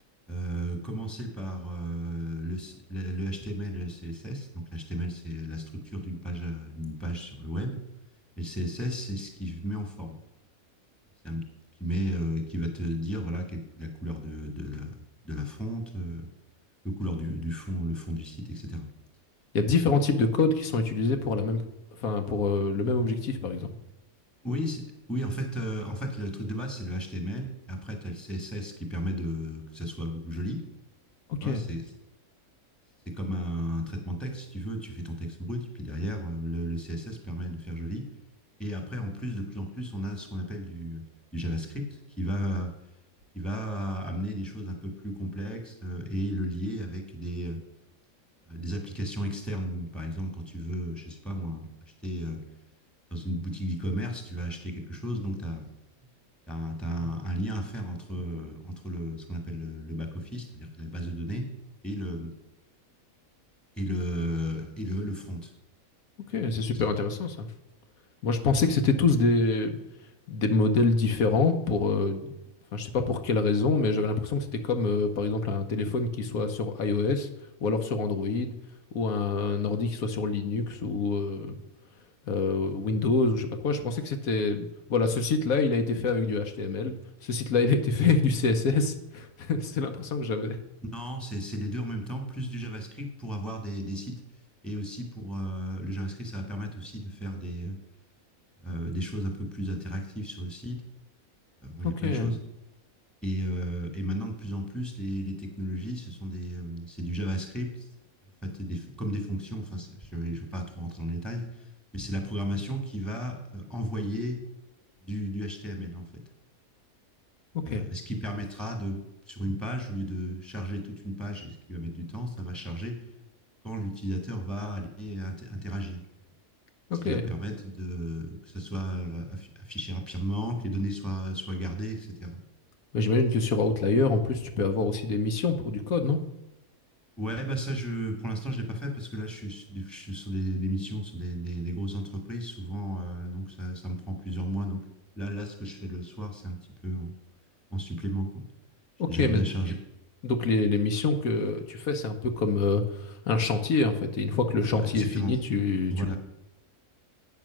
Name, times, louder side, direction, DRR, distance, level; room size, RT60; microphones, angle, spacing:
voice 1, 0.3-7.8 8.4-10.2 11.2-11.5 11.8-14.9 15.2-16.3 16.8-18.9 19.9-20.0 24.4-30.6 31.4-31.8 33.0-38.0 38.6-41.1 41.3-42.7 43.3-47.6 48.5-52.4 53.1-55.6 56.5-61.5 61.8-62.3 63.8-65.5 66.7-66.8 90.9-94.2 94.6-97.8 98.6-100.8 101.6-102.4 103.2-107.9 108.4-111.5 111.9-114.4 115.0-116.2 117.6-123.0 123.6-126.0 127.0-132.4 137.2-144.8 145.1-147.1 147.7-148.4 149.1-149.7 154.7-155.4 155.9-156.2, equal, ahead, 3 dB, 1.5 m, -34 dB
voice 2, 19.5-21.6 22.0-23.7 31.3-31.6 66.3-67.5 68.2-69.8 70.3-72.4 72.7-77.3 77.6-78.5 78.9-81.6 82.3-86.9 87.2-90.6 101.8-102.3 117.7-117.8 126.9-127.3 132.9-136.2 149.0-149.6 150.2-156.2, left 3 dB, 80° left, 6 dB, 1.3 m, -26 dB
9.0 x 5.8 x 6.1 m, 0.94 s
omnidirectional pair, 1.5 m